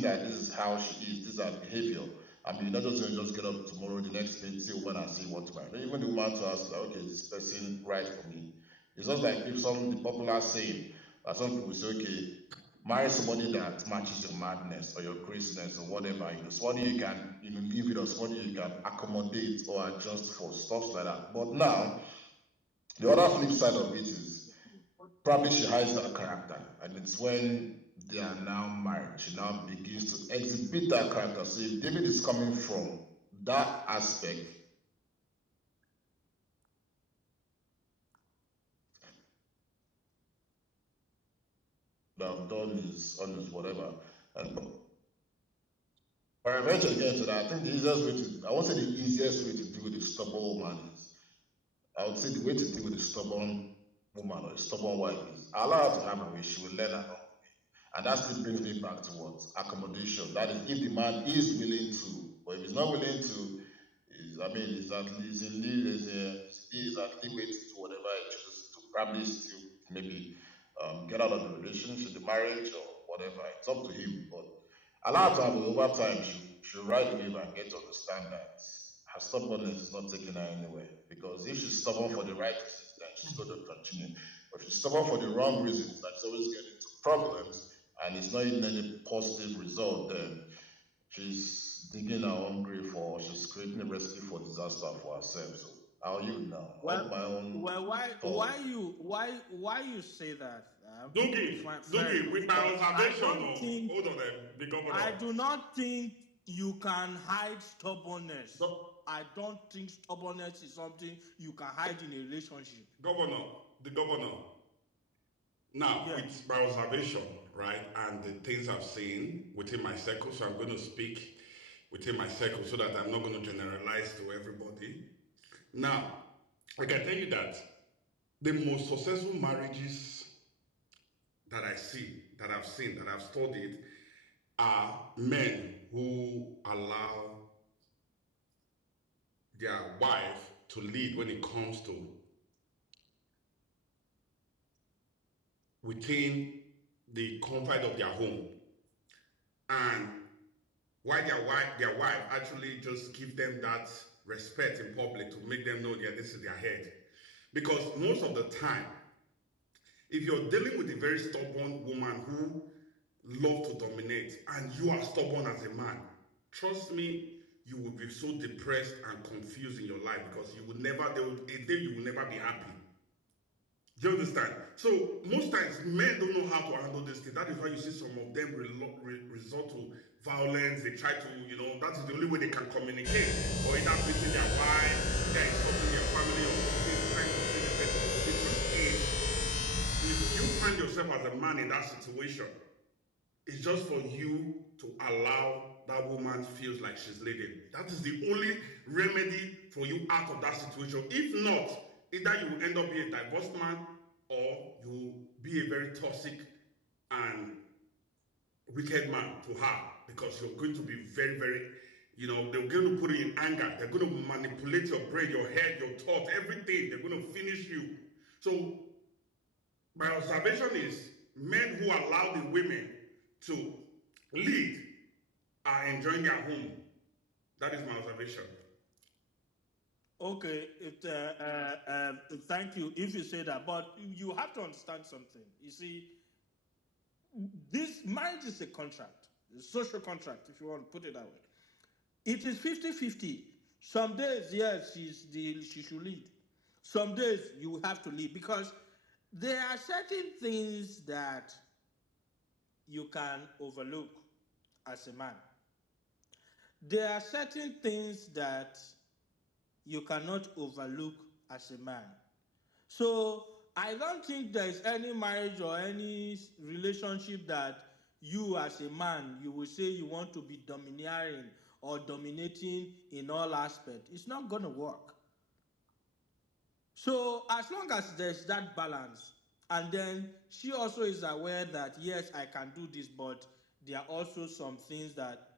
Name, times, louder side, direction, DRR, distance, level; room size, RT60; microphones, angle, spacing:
voice 1, 0.0-12.2 12.8-22.3 23.0-24.7 25.2-27.7 28.0-33.0 33.3-34.5 39.0-39.1 42.2-44.6 46.4-51.1 51.9-53.6 54.1-57.2 57.9-63.8 64.1-69.6 69.9-74.4 75.0-80.9 81.2-86.7 87.0-87.6 88.0-90.7 91.1-95.7 96.0-97.6 98.2-98.4, right 1 dB, 10° right, 6 dB, 5.2 m, -34 dB
voice 2, 24.7-25.1 96.8-97.1 97.5-101.1 101.6-102.2 102.6-103.9 104.9-106.1 106.5-108.6 109.1-112.8 116.0-116.2 230.2-236.1 237.3-239.1 239.5-241.4 242.3-243.4 243.8-246.2 246.8-248.7 249.3-251.6 252.9-254.1 254.9-255.4 256.6-258.9 259.9-261.1 261.5-262.1 262.9-263.5 263.8-267.8 268.2-271.5 271.8-275.0 277.0-279.3 279.7-283.4 283.8-285.4, left 2 dB, 15° left, 10 dB, 1.1 m, -38 dB
voice 3, 101.1-101.6 101.9-103.6 103.9-105.1 108.6-108.7 113.0-113.5 113.8-114.4 115.7-125.0 125.7-126.1 126.8-127.6 128.4-130.3 131.5-132.1 132.4-134.0 134.6-137.3 139.5-142.1 145.8-146.4 147.1-148.4 149.7-150.1 151.0-156.8 157.2-158.8 160.1-162.6 163.2-166.0 166.5-167.2 167.7-172.7 174.0-179.9 180.2-187.9 188.2-189.1 190.0-192.5 193.5-194.5 194.8-195.6 195.9-201.8 202.1-203.8 204.3-206.3 207.1-207.5 208.7-209.8 210.2-217.9 218.4-218.7 220.0-221.1 221.4-222.9 223.4-223.7 224.3-224.8 225.6-226.7 227.6-228.5, right 3 dB, 75° right, 10 dB, 4.7 m, -34 dB
sound 1, 183.0-190.7, left 2 dB, 40° left, 3.9 m, -32 dB
25.0 x 17.5 x 9.6 m, 0.77 s
head